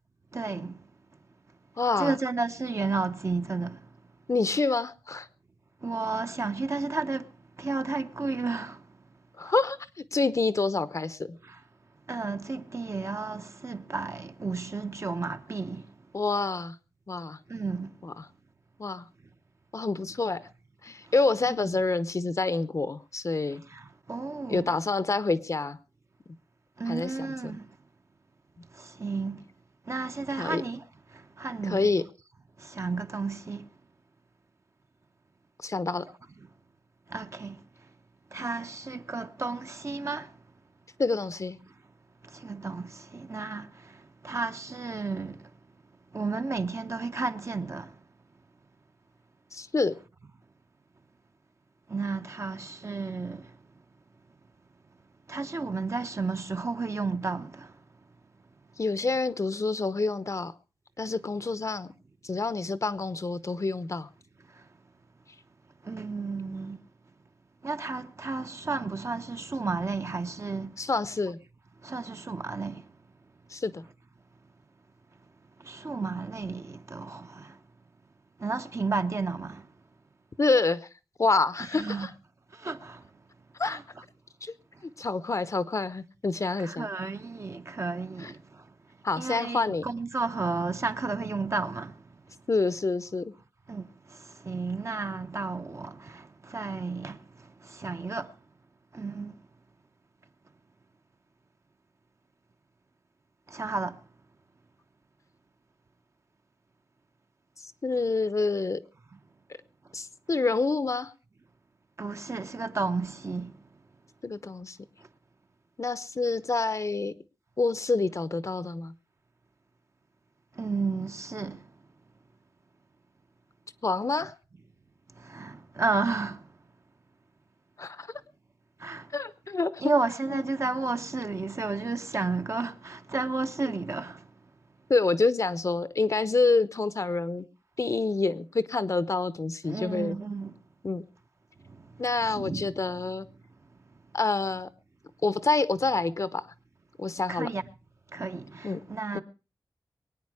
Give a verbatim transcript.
对，这个哇，真的是元老级，真的。你去吗？我想去，但是它的票太贵了，最低多少开始？呃，最低也要四百五十九马币。哇哇嗯，哇哇哇，很不错哎！因为我现在本身人其实在英国，所以有哦，打算再回家，还在想着。嗯，行，那现在好，换你，换你可以想个东西。想到了。OK，它是个东西吗？四个东西。是个东西，那它是我们每天都会看见的。是。那它是它是我们在什么时候会用到的？有些人读书的时候会用到，但是工作上只要你是办公桌都会用到。嗯，那它它算不算是数码类，还是算是。算是数码类？是的。数码类的话，难道是平板电脑吗？是。哇，超快超快，很强很强。可以可以，好，因现在换你。为工作和上课都会用到嘛。是是是。嗯，行，那到我再想一个。嗯，想好了。是是人物吗？不是，是个东西。这个东西，那是在卧室里找得到的吗？嗯，是。床吗？嗯，因为我现在就在卧室里，所以我就想了个在卧室里的。对，我就想说，应该是通常人第一眼会看得到的东西，就会。嗯嗯，嗯，那我觉得，呃，我再我再来一个吧，我想好了。可以啊，可以。嗯，那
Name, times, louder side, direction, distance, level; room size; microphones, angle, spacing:
voice 1, 0.3-0.8 2.0-3.8 5.8-7.3 7.6-8.8 11.4-11.6 12.1-15.9 17.5-18.0 21.6-21.7 23.7-24.7 26.8-27.7 28.7-29.4 29.9-30.9 31.1-31.9 32.6-33.7 36.4-36.5 37.1-37.6 38.3-40.3 42.2-45.5 46.1-47.9 51.9-53.5 55.3-57.7 65.8-66.8 67.6-70.8 71.8-72.8 75.6-77.6 78.4-79.7 81.6-82.1 82.5-83.0 83.6-83.8 86.6-88.6 89.2-92.0 93.7-97.2 97.6-98.3 98.9-99.4 103.5-104.0 112.0-113.6 120.6-121.6 125.2-126.4 128.8-129.1 129.8-134.3 139.6-140.6 141.7-141.8 142.2-143.1 147.3-147.6 148.1-149.2, right 3 dB, 35° right, 0.9 m, -32 dB
voice 2, 1.8-2.2 4.3-5.3 9.4-11.3 16.1-16.7 17.1-17.4 18.0-18.1 18.8-19.1 19.7-20.4 20.8-23.6 24.5-25.8 26.9-27.3 30.4-30.6 31.7-32.0 35.6-36.1 41.0-41.6 49.5-49.9 58.8-60.5 61.0-61.9 62.2-64.1 70.8-71.4 73.5-73.8 80.4-80.8 81.2-82.1 83.6-83.8 84.4-84.5 85.0-86.9 88.2-88.3 89.0-89.8 92.5-93.3 107.6-108.8 109.9-111.1 114.2-114.8 115.8-117.1 117.6-118.9 123.8-124.3 127.8-128.1 129.1-129.8 130.3-130.4 134.9-137.4 137.8-140.1 140.8-141.0 142.0-143.3 144.1-144.7 145.2-146.5 147.0-147.5 148.6-148.8 149.1-149.2, left 3 dB, 40° left, 0.8 m, -27 dB
23.0 x 9.3 x 4.8 m
wide cardioid pair, 130°, 8 cm